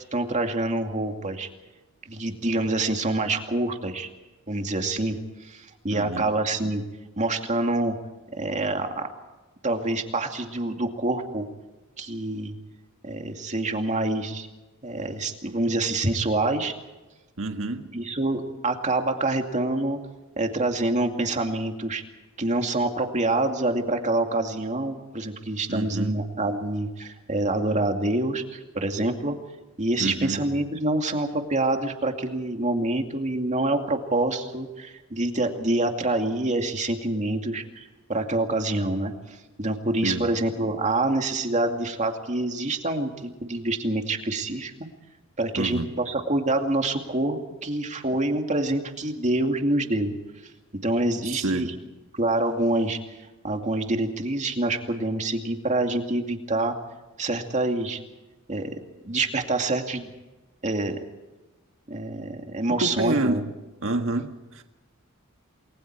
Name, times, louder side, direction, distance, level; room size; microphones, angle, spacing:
voice 1, 0.1-1.5 2.0-4.1 4.5-6.8 7.2-8.0 8.3-9.1 9.6-11.5 12.0-12.5 13.0-14.5 14.8-16.7 17.9-20.0 20.4-22.0 22.4-29.3 29.8-44.7 45.4-50.1 50.8-51.7 52.1-53.0 53.4-56.7 57.2-58.0 58.5-58.7 59.0-60.1 60.6-61.0 61.9-63.4, right 2 dB, 35° right, 2.4 m, -26 dB
voice 2, 5.9-6.3 17.4-17.9 25.7-26.1 30.0-30.4 40.0-40.3 45.5-45.9 51.2-51.8 62.8-63.5 63.8-64.6, right 2 dB, 65° right, 1.6 m, -28 dB
29.0 x 21.5 x 4.8 m
head